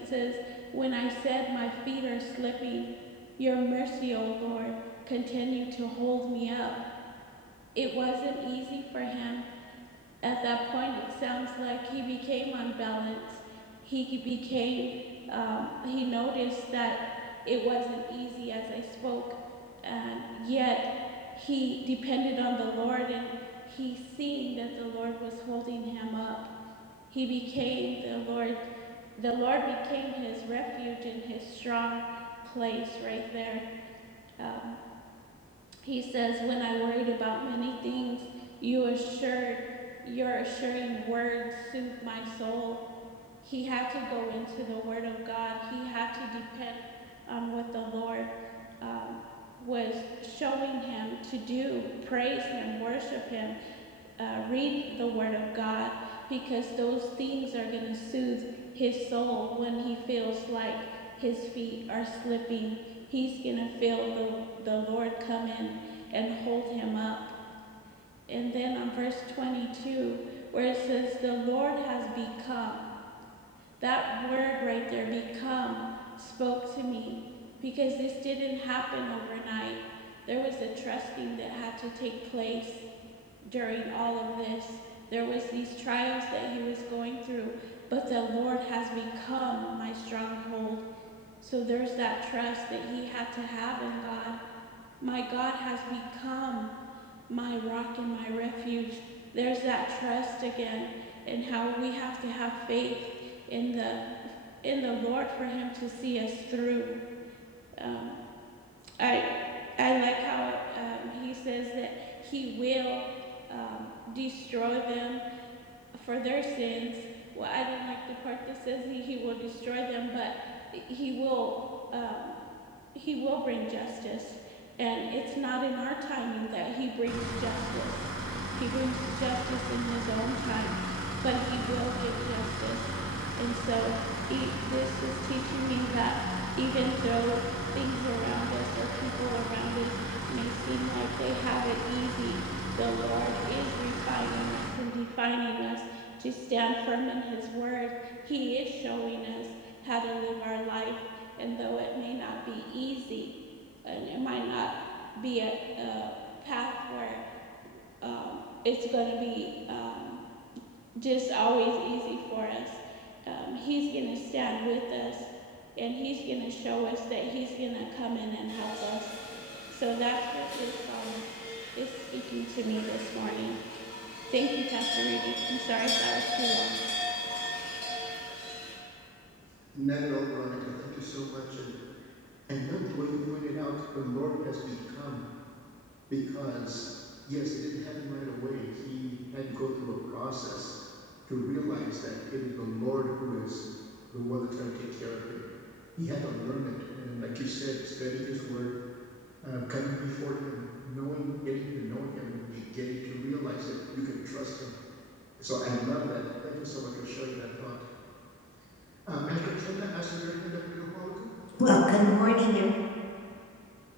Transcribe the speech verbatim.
It says, when I said my feet are slipping, your mercy, O Lord, continued to hold me up. It wasn't easy for him. At that point, it sounds like he became unbalanced. He became, um, he noticed that it wasn't easy as I spoke, and yet he depended on the Lord, and he seen that the Lord was holding him up. He became the Lord, the Lord became his refuge and his strong place right there. Um, he says, when I worried about many things, you assured, your assuring words soothed my soul. He had to go into the Word of God. He had to depend on what the Lord um, was showing him to do. Praise him, worship him, uh, read the Word of God, because those things are going to soothe his soul when he feels like his feet are slipping. He's going to feel the, the Lord come in and hold him up. And then on verse twenty-two, where it says, the Lord has become. That word right there, become, spoke to me, because this didn't happen overnight. There was a trusting that had to take place during all of this. There was these trials that he was going through, but the Lord has become my stronghold. So there's that trust that he had to have in God. My God has become my rock and my refuge. There's that trust again, and how we have to have faith in the in the Lord for him to see us through. Um, I I like how um, he says that he will um, destroy them for their sins. Well, I don't like the part that says he, he will destroy them, but he will um, he will bring justice. And it's not in our timing that he brings justice. He brings justice in his own time, but he will give justice. And so he, this is teaching me that even though things around us or people around us may seem like they have it easy, the Lord is refining us and defining us to stand firm in his word. He is showing us how to live our life, and though it may not be easy, and it might not be a, a path where um, it's going to be um, just always easy for us. Um, he's going to stand with us, and he's going to show us that he's going to come in and help us. So that's what this song is speaking to me this morning. Thank you, Pastor Rudy. I'm sorry if that was too long. Not at all, Veronica. Thank you so much. And And note the way you pointed out, the Lord has become, because, yes, it didn't happen right away. He had to go through a process to realize that it was the Lord who was the one that's going to take care of him. He had to learn it. And like you said, studying his word, uh, coming before him, knowing, getting to know him, and getting to realize that you can trust him. So I love that. Thank you so much for sharing that thought. Uh, Pastor Chenda, ask you your hand up. Well, good morning, everyone.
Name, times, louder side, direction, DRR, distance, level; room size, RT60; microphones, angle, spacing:
voice 1, 0.0-2.9 3.4-4.7 5.1-6.7 7.8-9.4 10.2-14.9 15.3-17.0 17.5-19.2 19.8-20.8 21.4-23.3 23.7-26.4 27.1-28.6 29.2-32.0 32.4-33.6 34.4-34.8 35.8-38.2 38.6-39.6 40.0-42.8 43.4-46.8 47.3-48.3 48.8-49.2 49.6-53.8 54.2-58.4 58.7-60.7 61.2-62.8 63.1-67.2 68.3-72.9 73.8-75.8 76.2-77.2 77.6-79.8 80.3-82.7 83.4-84.7 85.1-90.8 91.4-94.4 95.0-96.7 97.3-99.0 99.3-104.0 104.2-104.3 104.6-106.9 107.8-108.2 109.0-109.2 109.8-113.0 113.5-115.4 115.9-116.9 117.3-120.3 120.7-121.5 121.9-122.4 123.0-128.0 128.6-130.8 131.2-133.9 134.3-137.4 137.7-142.4 142.8-149.5 149.8-150.9 151.4-153.3 153.8-154.7 155.2-156.1 156.4-157.2 157.7-160.2 160.9-165.3 165.8-169.1 169.7-171.2 171.8-173.5 174.3-176.8 177.0-177.1, right 3 dB, 40° right, 2 dB, 0.3 m, -33 dB
sound 1, 127.1-144.7, right 1 dB, 80° right, 0.9 m, -35 dB
sound 2, 168.5-178.7, left 1 dB, 40° left, 1.2 m, -36 dB
voice 2, 179.7-181.7 182.0-182.1 182.5-185.2 186.1-186.9 187.3-190.7 191.3-193.6 194.1-195.4 196.0-198.8 199.4-204.7 205.4-207.7 209.1-211.3, equal, 10° right, -9 dB, 1.5 m, -35 dB
voice 3, 211.6-212.6, left 1 dB, 60° left, -2 dB, 0.8 m, -22 dB
9.1 x 4.0 x 3.2 m, 2.4 s
head